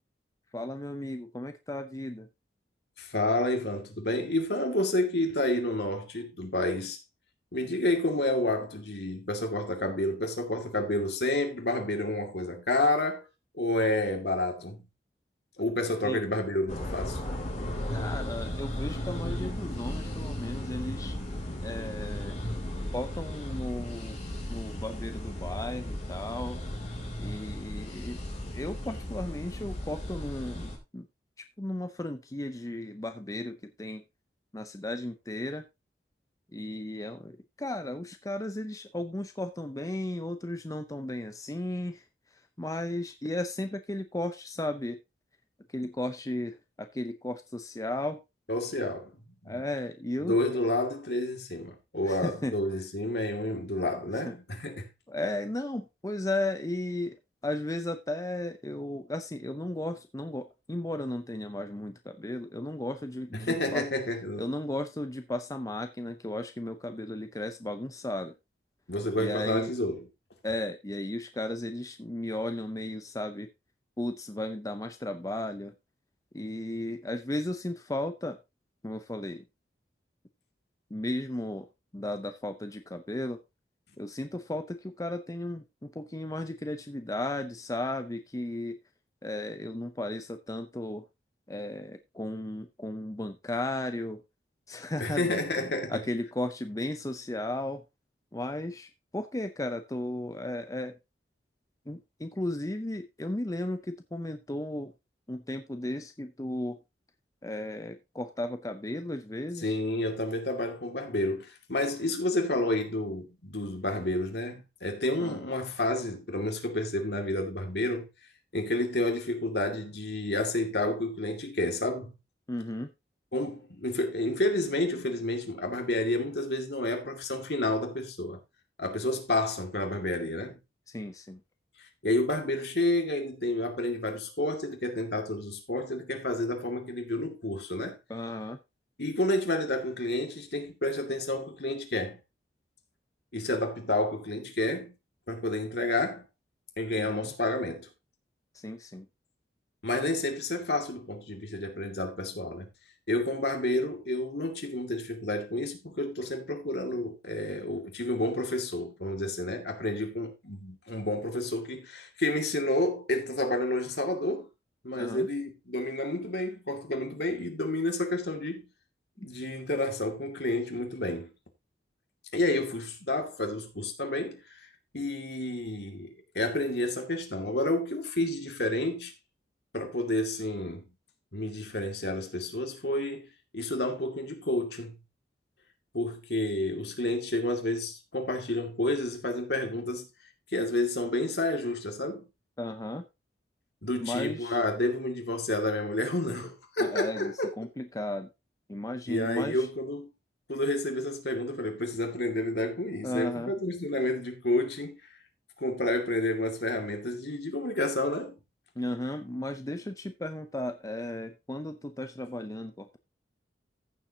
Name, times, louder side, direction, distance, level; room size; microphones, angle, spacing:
voice 1, 0.5-2.3 15.8-16.2 17.9-21.2 21.6-22.4 22.9-24.2 24.5-26.6 27.2-28.2 28.5-31.1 31.6-34.0 34.5-35.6 36.5-42.0 42.6-45.0 45.7-48.2 49.4-50.4 52.0-52.5 54.3-54.4 55.1-57.2 57.4-63.8 64.4-68.3 69.2-69.7 70.4-73.5 74.0-75.7 76.3-78.4 78.8-79.4 80.9-81.7 81.9-83.4 84.0-88.8 89.2-91.0 91.5-94.2 94.7-97.8 98.3-101.0 101.9-104.9 105.3-106.8 107.4-109.8 115.2-115.4 122.5-122.9 130.9-131.4 138.1-138.6 147.0-147.3 148.5-149.1 164.9-165.3 169.2-169.3 192.6-193.1 194.0-194.6 196.8-198.3 198.7-199.7 203.0-203.5 208.8-213.0, left 1 dB, 20° left, 0.7 m, -35 dB
voice 2, 3.0-7.0 7.5-13.2 13.5-14.8 15.6-17.2 48.5-49.1 49.5-49.6 50.2-54.9 63.3-64.5 68.9-70.1 95.0-96.0 109.6-118.1 118.5-122.1 123.3-128.4 128.8-130.6 132.0-138.0 139.0-142.2 143.3-145.0 145.3-146.3 146.8-147.9 149.8-152.7 153.1-164.5 164.8-168.7 169.2-171.3 172.3-174.7 174.9-179.1 179.7-180.8 181.3-185.0 185.9-190.1 190.5-192.3 193.8-197.5 199.1-200.1 200.5-205.0 205.6-208.4, left 1 dB, 70° left, 2.4 m, -30 dB
sound 1, 16.7-30.8, left 1 dB, 40° left, 3.3 m, -35 dB
15.0 x 7.1 x 2.9 m
head